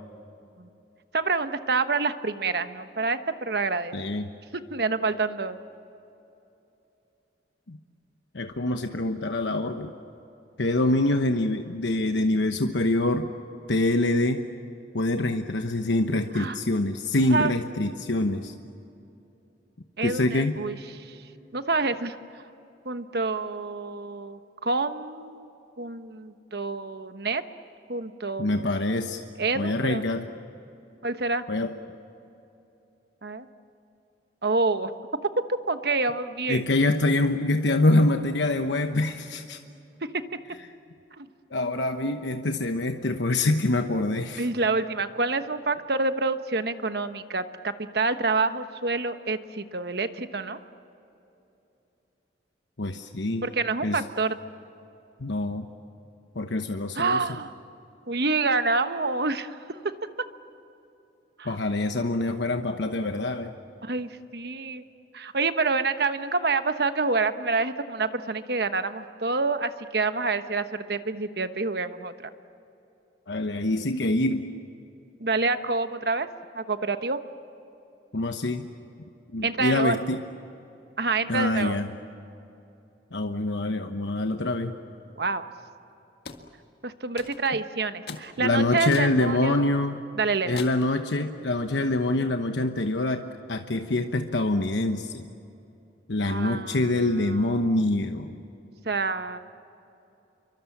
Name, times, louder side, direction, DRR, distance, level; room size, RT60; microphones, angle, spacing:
voice 1, 1.1-4.0 4.7-5.6 16.3-16.6 17.3-17.5 20.0-21.2 21.5-22.4 22.8-25.5 25.8-27.4 27.9-28.8 29.4-30.0 31.0-31.4 33.2-33.5 34.4-34.9 35.4-36.6 40.0-40.2 41.2-41.3 44.4-50.6 53.4-54.4 56.9-57.5 58.1-59.8 61.4-61.5 63.8-64.8 65.1-72.3 75.2-76.3 76.5-77.2 79.4-80.0 81.0-81.8 85.2-85.4 86.8-89.7 90.2-90.6 96.3-96.9 98.8-99.4, right 3 dB, 60° right, 10 dB, 1.2 m, -27 dB
voice 2, 3.9-4.3 7.7-7.8 8.3-9.9 10.6-13.3 13.7-14.4 14.9-18.5 20.0-20.5 28.4-29.2 29.5-30.2 31.5-31.7 36.5-39.6 41.5-44.5 52.8-53.5 53.8-54.0 55.2-55.7 56.3-57.3 61.4-63.5 73.3-74.5 78.1-78.7 79.3-80.2 81.3-81.9 83.1-84.7 88.4-90.0 90.5-95.2 96.1-98.4, left 2 dB, 90° left, 6 dB, 1.1 m, -25 dB
sound 1, 86.3-86.5 87.2-87.6 88.1-88.3 88.9-89.2 89.7-89.8 90.6-90.9, left 6 dB, 60° left, 1.8 m, -41 dB
28.5 x 24.0 x 7.3 m, 2.9 s
head